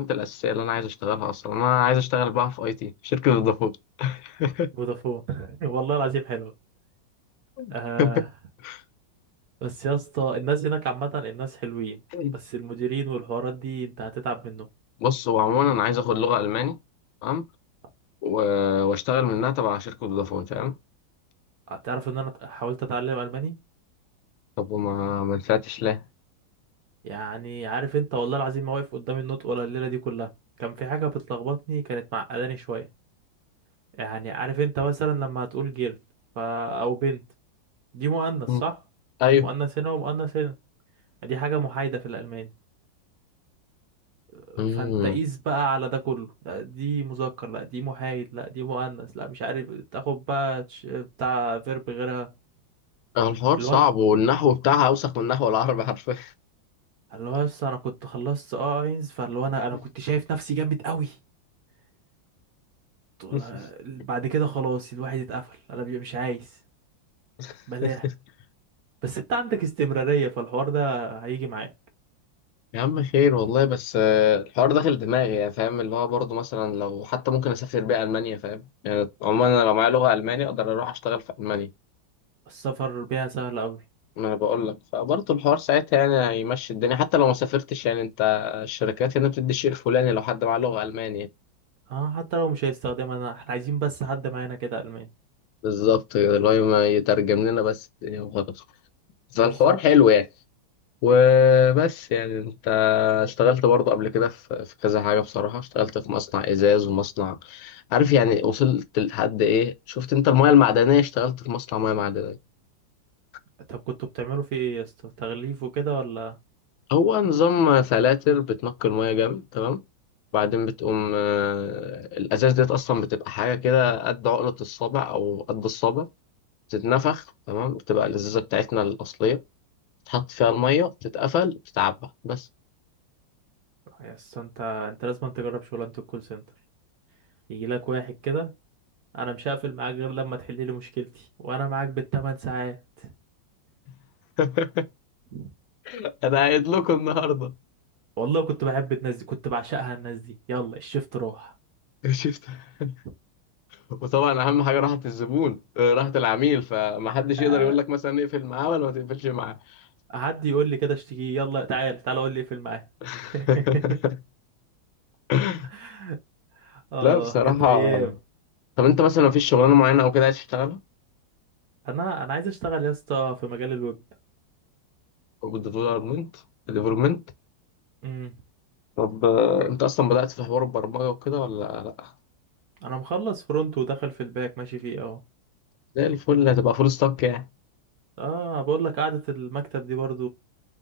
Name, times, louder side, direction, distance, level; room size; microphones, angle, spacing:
voice 1, 0.0-3.7 4.0-4.7 7.6-8.1 8.6-8.8 12.1-12.4 15.0-16.8 17.2-17.5 18.2-20.7 24.6-26.0 38.5-38.6 39.2-39.5 44.6-45.2 53.1-56.3 63.3-63.4 67.4-67.5 67.8-68.1 72.7-81.7 84.2-91.3 95.6-98.5 99.3-100.3 101.0-112.4 116.9-119.8 120.3-126.1 126.7-129.4 130.1-132.0 132.2-132.5 144.4-144.9 145.9-147.5 152.0-152.9 153.9-159.5 163.0-163.9 165.3-165.7 167.0-168.1 168.8-170.8 175.4-176.3 176.7-177.2 179.0-182.1 186.0-187.4, left 8 dB, 85° left, 1.4 m, -22 dB
voice 2, 4.8-6.5 7.7-8.3 9.6-12.0 12.3-14.7 21.7-23.6 27.0-30.3 30.6-32.9 34.0-36.0 36.4-37.2 37.9-38.8 39.4-40.5 41.2-42.5 44.5-52.3 53.6-53.8 57.1-61.2 63.2-66.5 67.7-68.1 69.0-71.7 79.4-79.6 82.5-83.8 91.9-95.1 99.4-99.8 113.7-116.4 134.0-136.4 137.5-138.5 139.1-143.1 145.3-145.5 148.2-151.5 157.4-157.7 160.1-162.8 163.3-163.8 165.7-166.2 166.6-168.1 171.8-174.0 178.0-178.3 182.8-185.2 188.2-190.3, right 5 dB, 65° right, 1.0 m, -29 dB
3.6 x 3.4 x 3.7 m
omnidirectional pair, 2.2 m